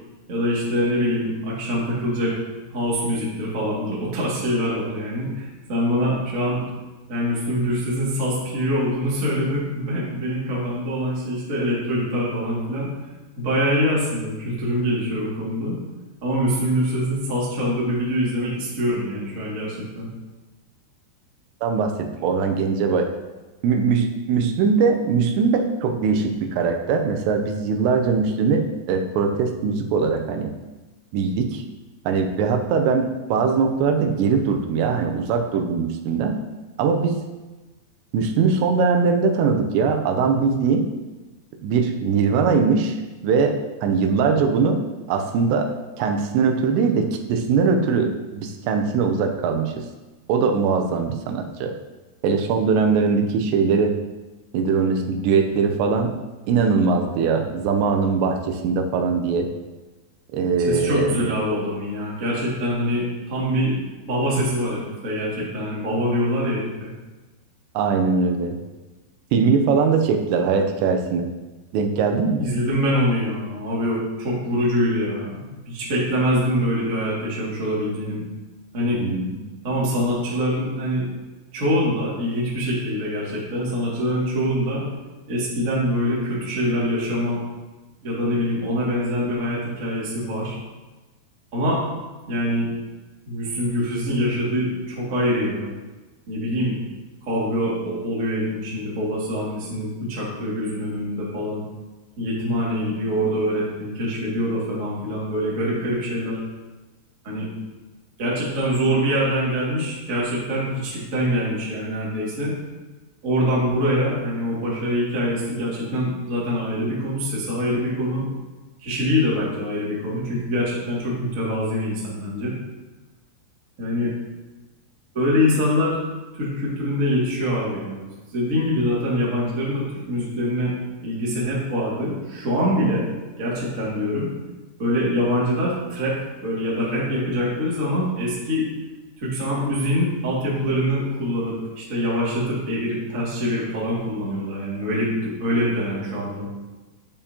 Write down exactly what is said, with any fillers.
Ya da işte ne bileyim akşam takılacak house müzikleri falandır. O tarz şeyler var yani. Sen bana şu an yani Müslüm Gürses'in saz piri olduğunu söyledin. Ben, benim kafamda olan şey işte elektro gitar falan filan. Bayağı iyi aslında. Kültürüm gelişiyor bu konuda. Ama Müslüm Gürses'in saz çaldığı bir video izlemek istiyorum yani şu an gerçekten. Ben bahsettim Orhan Gencebay. Mü- Müs- Müslüm de Müslüm de çok değişik bir karakter. Mesela biz yıllarca Müslüm'ü e, protest müzik olarak hani bildik. Hani ve hatta ben bazı noktalarda geri durdum ya. Hani uzak durdum Müslüm'den. Ama biz Müslüm'ü son dönemlerinde tanıdık ya. Adam bildiğin bir Nirvana'ymış ve hani yıllarca bunu aslında kendisinden ötürü değil de kitlesinden ötürü biz kendisine uzak kalmışız. O da muazzam bir sanatçı. Hele son dönemlerindeki şeyleri, nedir onun ismi, düetleri falan inanılmazdı ya. Zamanın bahçesinde falan diye. Sesi çok Ee, güzel abi adamın ya. Gerçekten hani tam bir baba sesi var herifte gerçekten. Hani baba diyorlar ya herife. aynen öyle. Filmini falan da çektiler, hayat hikayesini. Denk geldin mi? İzledim ben onu ya. Abi o çok vurucuydu ya. Hiç beklemezdim böyle bir hayat yaşamış olabileceğini. Hani Hmm. tamam sanatçıların hani çoğunda ilginç bir şekilde gerçekten sanatçıların çoğunda eskiden böyle kötü şeyler yaşama ya da ne bileyim ona benzer bir hayat hikayesi var. Ama yani Müslüm Gürses'in yaşadığı çok ayrı. Ne bileyim kavga oluyor evin içinde babası annesini bıçaklıyor gözünün önünde falan. Yetimhaneye gidiyor orada öğretmeni keşfediyor da falan filan böyle garip garip şeyler. Hani gerçekten zor bir yerden gelmiş, gerçekten hiçlikten gelmiş yani neredeyse. Oradan buraya hani o başarı hikayesi gerçekten zaten ayrı bir konu, sesi ayrı bir konu. Kişiliği de bence ayrı bir konu çünkü gerçekten çok mütevazi bir insan bence. Yani böyle insanlar Türk kültüründe yetişiyor abi. Dediğim gibi zaten yabancıların da Türk müziklerine ilgisi hep vardı. Şu an bile gerçekten diyorum böyle yabancılar trap böyle ya da rap yapacakları zaman eski Türk sanat müziğinin altyapılarını kullanıp işte yavaşlatıp evirip ters çevirip falan kullanıyorlar. Yani öyle bir öyle bir dönem şu anda.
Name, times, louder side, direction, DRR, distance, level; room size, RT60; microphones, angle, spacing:
voice 1, 0.3-2.3 2.7-6.6 7.1-12.9 13.4-15.8 16.2-20.1 60.6-63.7 64.0-66.9 72.4-78.2 78.7-79.0 79.6-81.1 81.5-84.8 85.3-87.4 88.0-90.6 91.5-91.8 92.3-92.7 93.3-95.7 96.3-96.8 97.2-101.6 102.2-106.4 107.2-107.5 108.2-112.5 113.2-118.3 118.8-122.5 123.8-124.1 125.1-126.0 126.3-128.0 128.3-130.8 131.0-133.0 133.4-134.3 134.8-138.7 139.2-146.4, equal, 30° right, -6 dB, 1.4 m, -24 dB
voice 2, 21.6-23.1 23.6-30.5 31.1-31.6 32.1-36.4 36.8-37.2 38.1-40.9 41.6-43.0 43.2-44.8 45.1-49.8 50.3-51.7 52.2-54.0 54.5-56.1 56.5-59.5 60.3-61.2 67.8-68.6 69.3-71.3 71.7-72.5 78.8-79.4, right 5 dB, 85° right, 4 dB, 2.9 m, -21 dB
8.8 x 8.7 x 2.8 m, 1.2 s
omnidirectional pair, 5.0 m